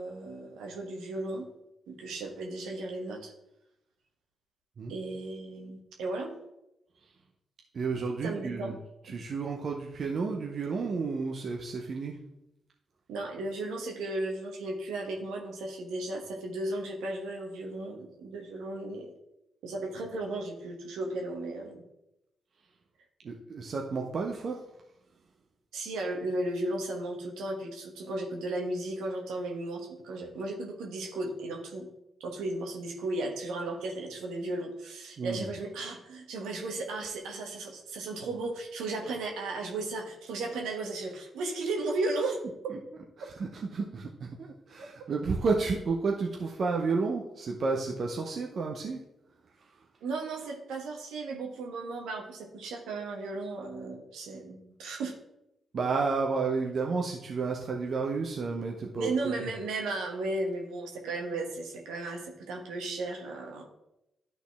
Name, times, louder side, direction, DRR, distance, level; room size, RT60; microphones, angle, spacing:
voice 1, 0.0-1.5 1.9-3.3 4.9-6.3 8.2-8.7 13.1-19.1 19.6-21.8 25.7-31.9 32.2-42.4 42.6-42.7 50.0-55.1 58.9-63.6, right 2 dB, 75° right, 1 dB, 1.2 m, -35 dB
voice 2, 7.7-8.8 9.1-12.2 23.2-24.6 35.2-35.4 43.2-49.0 55.7-59.3, right 4 dB, 55° right, 0 dB, 0.8 m, -31 dB
11.5 x 4.1 x 3.5 m, 0.88 s
hypercardioid pair, 40°, 0 cm